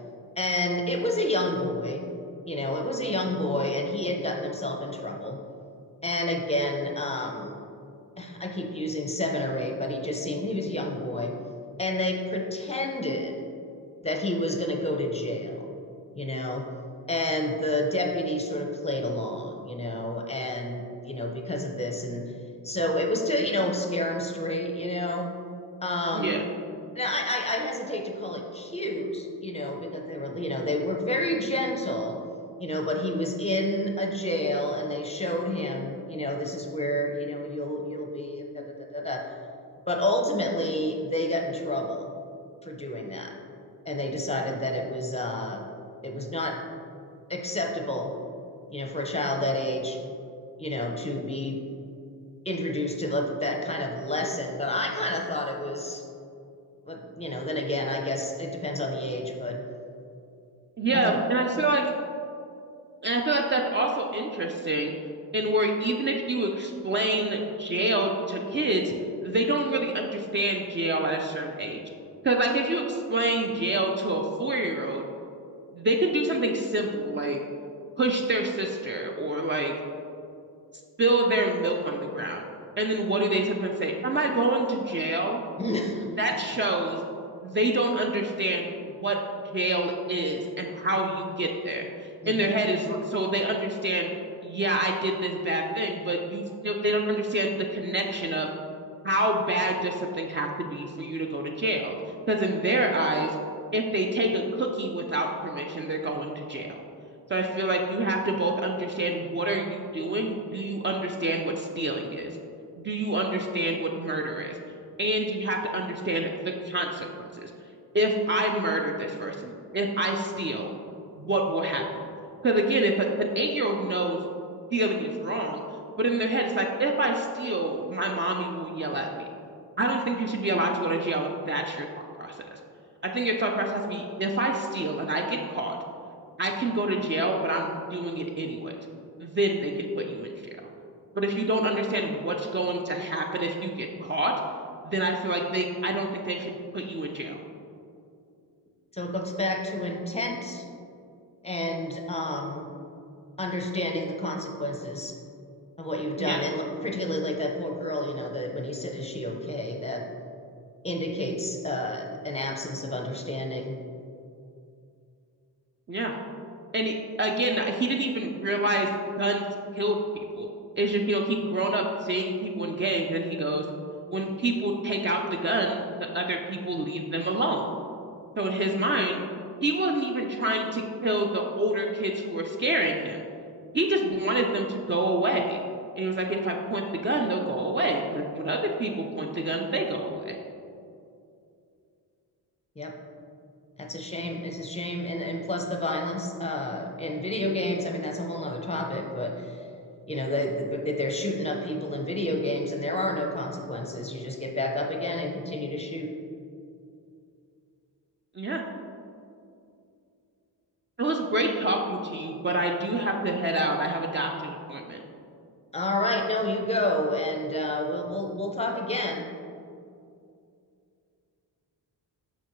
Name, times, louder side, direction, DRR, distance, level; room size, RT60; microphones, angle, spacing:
voice 1, 0.4-2.1 2.5-5.4 6.0-7.5 8.2-11.3 11.8-13.4 14.0-15.7 16.1-16.7 17.1-22.2 22.6-25.3 25.8-26.4 26.9-32.2 32.6-39.3 39.9-42.1 42.6-43.3 43.9-45.6 46.0-46.6 47.3-48.1 48.7-50.0 50.6-51.6 52.5-56.0 56.9-59.6 60.9-61.2 85.6-86.1 92.2-92.5 148.9-150.6 151.4-152.7 153.4-155.1 155.8-160.1 160.8-163.8 192.8-193.0 193.8-199.6 200.1-206.1 215.7-219.3, left 1 dB, 15° left, 2 dB, 0.6 m, -29 dB
voice 2, 26.1-26.4 60.8-61.8 63.0-64.9 65.3-68.9 69.2-71.8 72.2-75.0 75.7-77.4 78.0-79.7 81.0-82.4 82.8-85.4 86.2-87.0 87.4-91.9 92.3-94.1 94.4-98.5 99.0-102.0 102.3-103.3 103.7-106.8 107.3-112.3 112.8-114.6 115.0-116.3 116.6-117.1 117.3-117.5 117.9-120.7 121.2-121.8 122.4-124.2 124.7-125.6 126.0-129.3 129.8-131.9 132.2-132.6 133.0-135.8 136.4-138.8 139.2-140.6 141.2-144.3 144.8-147.4 156.2-156.4 165.9-166.2 166.7-168.9 169.2-169.5 169.8-170.5 170.8-173.6 174.1-175.8 176.1-177.8 178.4-179.2 179.6-183.2 183.7-185.6 186.0-190.4 208.4-208.6 211.0-215.0, right 1 dB, 30° right, 2 dB, 0.4 m, -27 dB
6.8 x 5.7 x 3.0 m, 2.5 s
wide cardioid pair, 110°, 39 cm